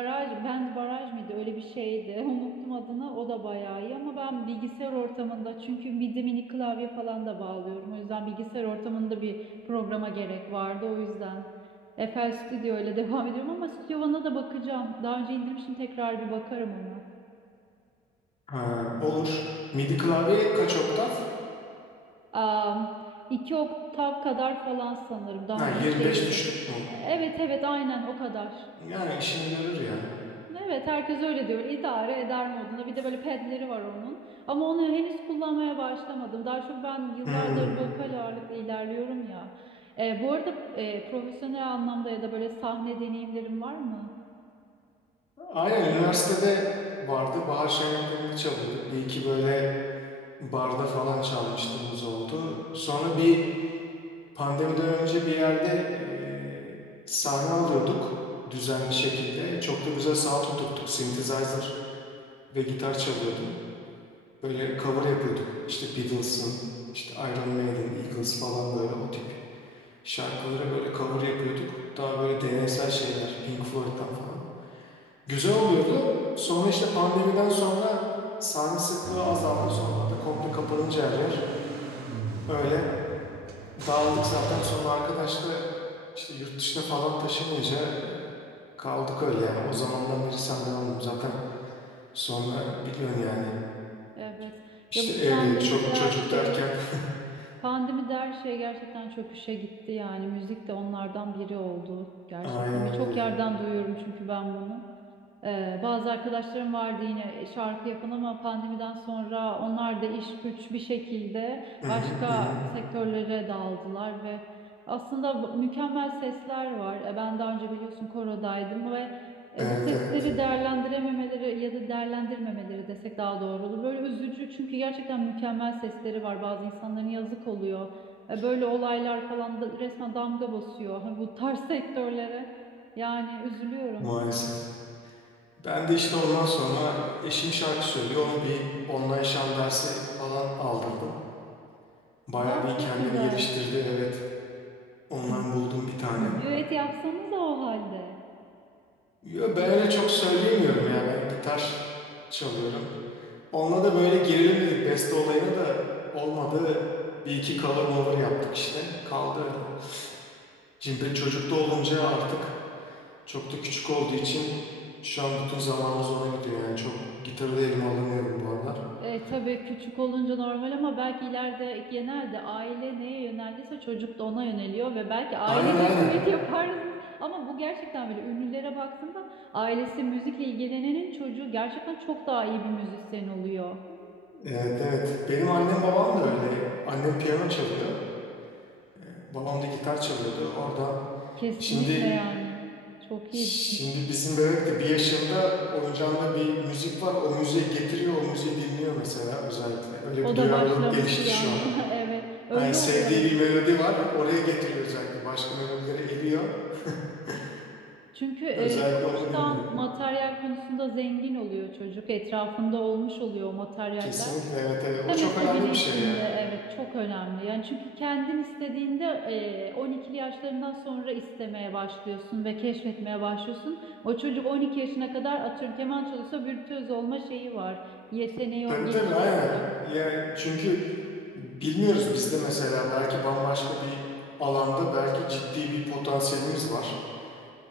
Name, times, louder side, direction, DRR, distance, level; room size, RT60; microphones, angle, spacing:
voice 1, 0.0-11.5 12.0-17.0 22.3-22.9 23.3-26.4 26.9-28.7 30.5-44.1 94.2-96.6 97.6-104.8 105.4-114.4 114.9-119.1 119.5-127.9 128.3-132.5 133.0-134.1 142.4-143.5 145.3-145.5 146.2-148.1 169.0-183.8 191.4-192.7 193.1-193.8 200.2-203.4 208.1-209.0 209.3-214.4 215.1-229.0 229.3-229.6, right 5 dB, 30° right, 7 dB, 0.6 m, -31 dB
voice 2, 18.5-19.4 19.7-21.2 25.6-26.9 28.8-30.1 37.2-37.7 45.4-46.7 47.0-49.7 50.4-53.4 53.7-53.8 54.3-56.7 57.1-58.1 58.4-61.7 62.5-63.5 64.4-66.6 66.9-69.2 69.7-71.6 72.0-74.4 74.7-75.0 75.3-76.1 76.4-78.0 78.4-81.4 82.5-82.8 83.8-85.7 86.2-88.3 88.8-91.8 92.1-93.5 94.9-97.1 97.3-97.5 102.4-103.2 111.8-112.6 119.6-120.1 134.0-134.6 135.6-141.1 142.3-144.2 145.1-146.3 149.2-151.8 152.3-152.9 153.2-155.8 156.1-156.8 157.2-160.1 160.8-162.5 162.8-163.0 163.3-164.5 165.0-166.9 167.2-168.7 175.5-176.1 183.9-184.0 184.3-187.9 189.0-191.0 191.3-192.1 193.3-201.6 202.5-207.0 207.3-207.6 208.5-209.6 214.0-216.2 228.7-231.0 231.3-234.0 234.4-236.9, left 2 dB, 35° left, -3 dB, 2.7 m, -27 dB
Car / Engine starting / Idling, 79.0-84.8, right 5 dB, 70° right, 1.5 m, -34 dB
20.0 x 8.4 x 3.7 m, 2.5 s
cardioid pair, 110°, 17 cm